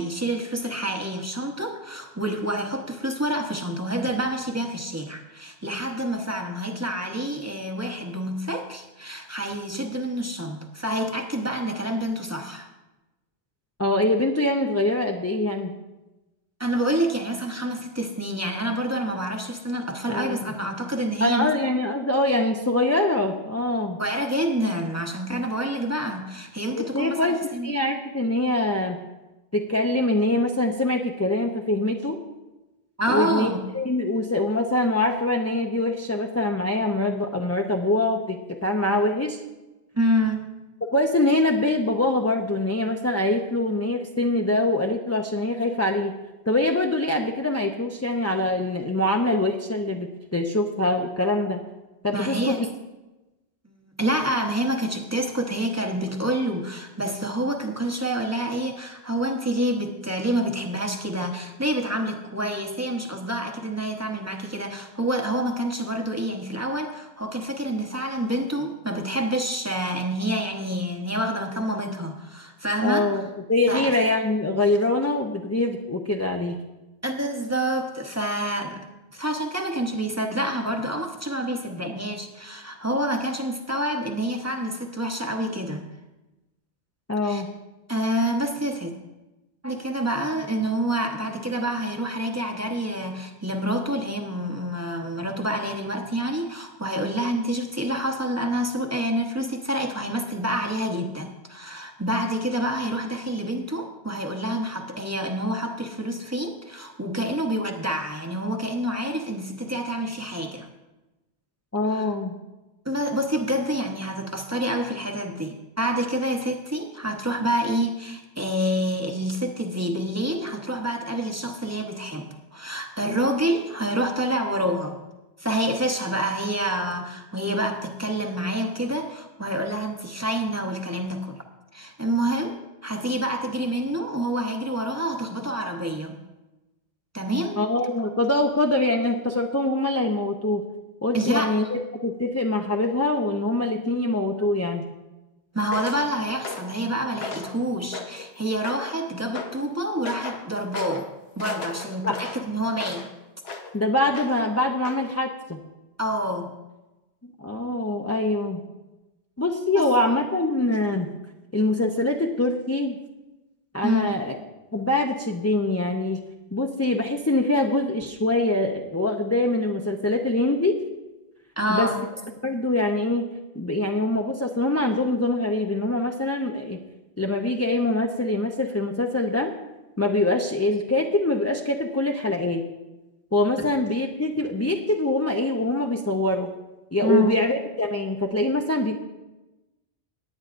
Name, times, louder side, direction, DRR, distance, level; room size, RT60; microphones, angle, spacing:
voice 1, 0.0-12.7 16.6-21.5 24.0-27.8 33.0-33.6 39.9-40.5 52.1-52.6 53.6-73.2 73.7-73.9 77.0-78.8 79.1-85.8 87.2-87.4 87.9-88.9 89.6-110.7 111.8-112.1 112.8-125.0 125.4-131.4 131.7-132.5 132.8-136.2 137.1-137.6 141.1-141.6 145.5-151.1 151.4-153.0 156.0-156.5 159.7-160.0 163.8-164.2 171.6-172.1 183.6-183.7 187.0-187.4, right 1 dB, 15° right, 3 dB, 0.9 m, -27 dB
voice 2, 13.8-15.7 20.1-20.5 21.2-24.0 26.7-29.0 29.5-32.2 33.1-39.4 40.9-46.1 46.5-51.6 52.0-52.7 72.8-73.2 73.5-76.6 87.1-87.5 111.7-112.4 137.6-140.7 141.0-144.8 152.1-152.2 153.7-155.6 157.2-158.6 159.4-161.1 161.5-162.9 163.7-164.4 164.7-166.2 166.5-170.8 171.7-171.9 172.4-173.3 173.5-176.8 177.2-179.5 180.0-182.6 183.3-186.5 186.9-189.0, left 2 dB, 20° left, 1 dB, 0.5 m, -24 dB
sound 1, 145.7-146.0 146.4-146.8 147.2-147.6 147.9-148.3 148.6-149.0 149.4-149.6 150.1-150.4 150.7-151.0 151.4-153.1 153.4-153.7 154.1-154.5 154.9-155.0, left 4 dB, 75° left, 1.2 m, -35 dB
18.0 x 9.3 x 2.5 m, 1.0 s
omnidirectional pair, 1.1 m